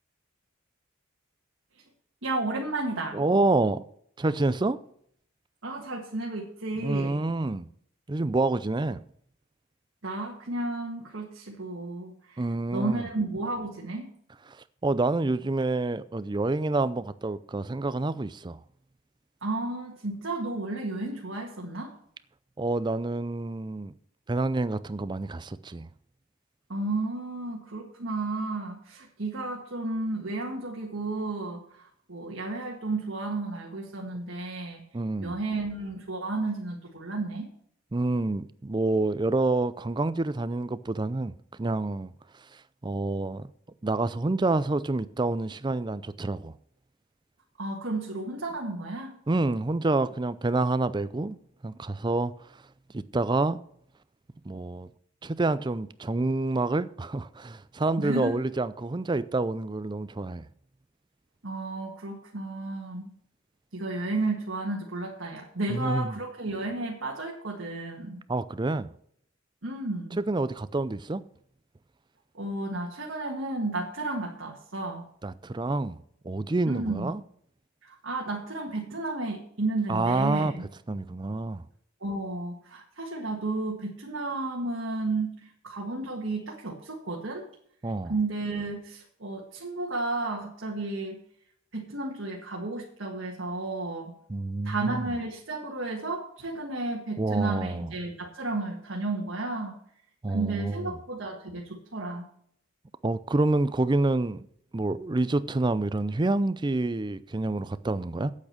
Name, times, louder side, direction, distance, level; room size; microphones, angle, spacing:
voice 1, 2.2-3.2 5.6-7.2 10.0-12.4 12.7-14.1 19.4-21.9 26.7-34.8 35.2-37.5 47.6-49.1 58.0-58.4 61.4-63.1 63.7-68.2 69.6-70.2 72.3-75.0 76.7-77.1 77.8-80.7 82.0-87.4 88.1-91.2 91.7-94.1 94.6-99.7 100.3-102.2, right 2 dB, 65° right, 1.7 m, -32 dB
voice 2, 3.1-3.9 4.2-4.8 6.8-7.7 8.1-9.0 12.4-13.1 14.5-18.6 22.6-23.9 24.3-25.9 34.9-35.4 37.9-41.3 41.6-43.5 43.8-46.5 49.3-51.4 51.6-52.6 52.9-53.6 54.4-54.9 55.2-60.5 65.7-66.2 68.3-68.9 70.2-71.2 75.2-76.0 76.2-77.2 79.9-80.5 80.9-81.6 87.8-88.1 94.3-95.1 97.2-97.9 100.2-101.0 103.0-104.5 104.7-108.3, right 2 dB, 20° right, 0.4 m, -28 dB
8.6 x 8.6 x 6.6 m
head